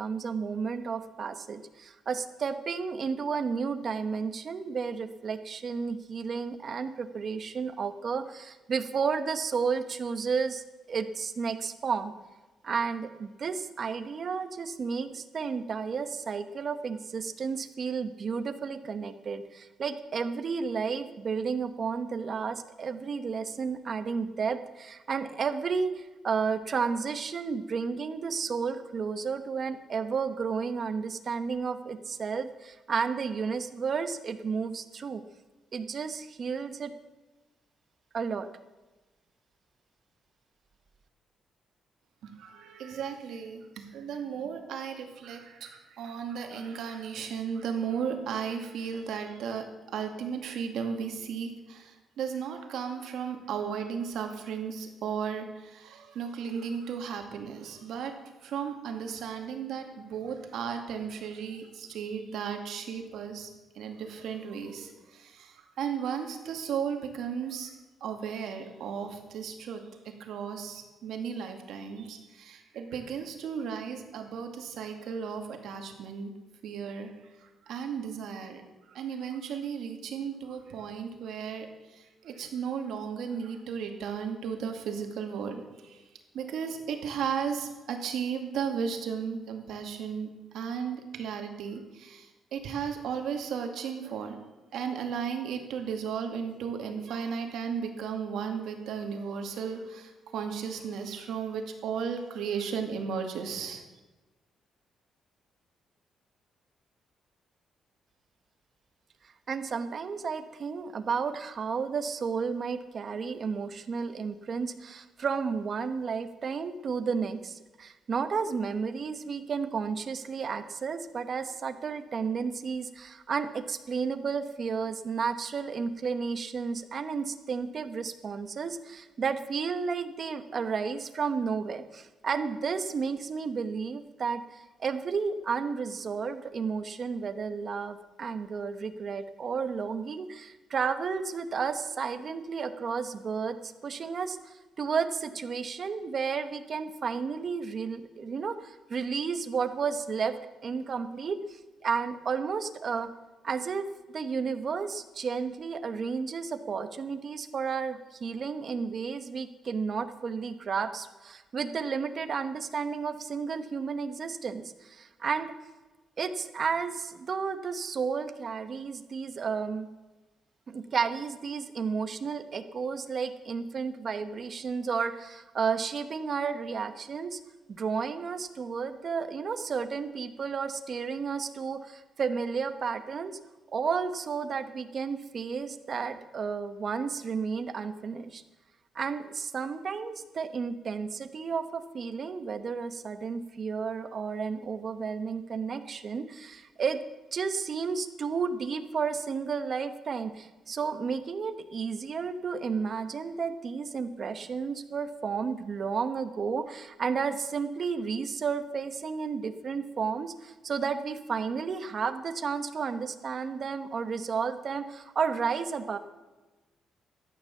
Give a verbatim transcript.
becomes a moment of passage, a stepping into a new dimension where reflection, healing, and preparation occur before the soul chooses its next form. And this idea just makes the entire cycle of existence feel beautifully connected. Like every life building upon the last, every lesson adding depth, and every uh, transition bringing the soul closer to an ever growing understanding of itself and the universe it moves through. It just heals it a lot. Exactly. The more I reflect on the incarnation, the more I feel that the ultimate freedom we seek does not come from avoiding sufferings or you know clinging to happiness, but from understanding that both are temporary state that shape us in a different ways. And once the soul becomes aware of this truth across many lifetimes, it begins to rise above the cycle of attachment, fear, and desire, and eventually reaching to a point where it's no longer need to return to the physical world because it has achieved the wisdom, compassion, and clarity it has always searching for, and allowing it to dissolve into infinite and become one with the universal consciousness from which all creation emerges. And sometimes I think about how the soul might carry emotional imprints from one lifetime to the next, not as memories we can consciously access, but as subtle tendencies, unexplainable fears, natural inclinations, and instinctive responses that feel like they arise from nowhere. And this makes me believe that every unresolved emotion, whether love, anger, regret, or longing, travels with us silently across births, pushing us towards situation where we can finally re- you know release what was left incomplete, and almost uh, as if the universe gently arranges opportunities for our healing in ways we cannot fully grasp with the limited understanding of single human existence. And it's as though the soul carries these um, carries these emotional echoes like infant vibrations, or uh, shaping our reactions, drawing us toward the you know certain people, or steering us to familiar patterns, all so that we can face that uh, once remained unfinished. And sometimes the intensity of a feeling, whether a sudden fear or an overwhelming connection, it just seems too deep for a single lifetime, so making it easier to imagine that these impressions were formed long ago and are simply resurfacing in different forms, so that we finally have the chance to understand them or resolve them or rise above.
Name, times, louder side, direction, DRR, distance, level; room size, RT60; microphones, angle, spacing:
voice 1, 0.0-12.1 12.6-35.2 35.7-36.9 38.1-38.5 109.5-150.3 150.6-153.1 153.4-165.5 166.2-169.9 170.7-177.4 177.7-183.4 183.7-188.4 188.9-197.0 197.3-216.0, right 5 dB, 40° right, 10 dB, 1.0 m, -32 dB
voice 2, 42.2-49.7 49.9-58.1 58.4-63.5 63.7-67.7 68.0-76.3 76.6-86.1 86.3-94.4 94.7-103.8, right 7 dB, 75° right, 4 dB, 2.2 m, -35 dB
13.5 x 9.8 x 7.2 m, 1.1 s
cardioid pair, 150°, 0 cm